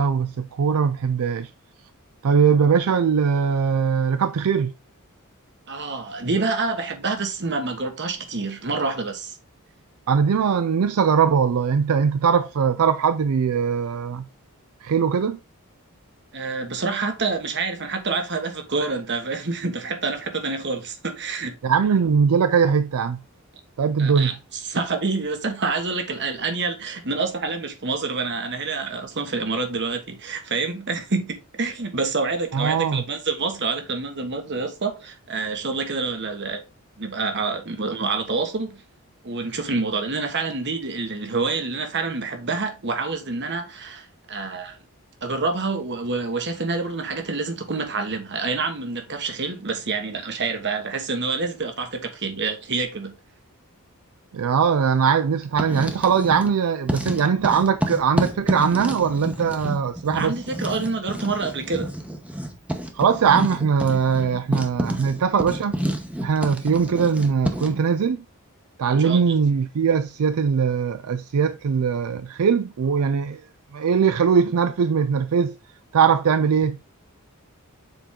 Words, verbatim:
بس الكورة ما بتحبهاش. طيب يا باشا ال- ركبت خيل. اه دي بقى بحبها، بس ما ما جربتهاش كتير، مرة واحدة بس. انا دي ما نفسي اجربها والله. انت انت تعرف تعرف حد بي خيله كده؟ آه بصراحة حتى مش عارف، انا حتى لو عارف هبقى في القاهرة، انت فاهم؟ انت في حتة انا في حتة تانية خالص. يا عم نجي لك اي حته يا عم، تعد الدنيا. بس حبيبي، بس انا عايز اقول لك ال- الانيل ان انا اصلا حاليا مش في مصر، فانا انا هنا اصلا في الامارات دلوقتي، فاهم؟ بس اوعدك اوعدك اه. لما انزل مصر، اوعدك لما انزل مصر يا اسطى، آه، ان شاء الله كده لو- لا- لا- نبقى على على تواصل ونشوف الموضوع ده، لان انا فعلا دي ال- الهوايه اللي انا فعلا بحبها، وعاوز ان انا آه، اجربها، و- و- وشايف انها دي برضه من الحاجات اللي لازم تكون متعلمها. اي نعم ما بنركبش خيل، بس يعني لا مش عارف بقى، بحس ان هو لازم تبقى بتعرف تركب خيل، هي كده. يا انا عايز نفسي اتعلم يعني. انت خلاص يا عم، بس يعني انت عندك عندك فكره عنها ولا انت سباحه عندي بس؟ فكره، اه، لان انا جربت مره قبل كده. خلاص يا عم، احنا احنا احنا نتفق يا باشا. احنا في يوم كده ن- تكون انت نازل ان شاء الله. تعلمني فيه اساسيات ال- اساسيات ال- الخيل، ويعني ايه اللي يخلوه يتنرفز ما يتنرفز، تعرف تعمل ايه.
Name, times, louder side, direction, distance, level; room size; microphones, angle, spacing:
voice 1, 0.0-1.5 2.2-4.7 10.1-14.3 14.8-15.4 21.6-23.2 23.8-24.3 32.5-33.0 54.3-60.3 62.9-65.8 66.2-68.2 68.8-73.4 73.7-75.5 75.9-76.8, right 6 dB, 75° right, 0.4 m, -21 dB
voice 2, 5.7-9.4 16.3-21.5 24.0-36.6 37.0-38.8 39.2-44.8 45.2-53.2 60.1-61.9 68.9-69.3, right 4 dB, 55° right, 1.3 m, -27 dB
Writing, 55.4-56.6 56.9-67.8, equal, 5° right, 0.8 m, -29 dB
7.0 x 4.4 x 3.7 m
head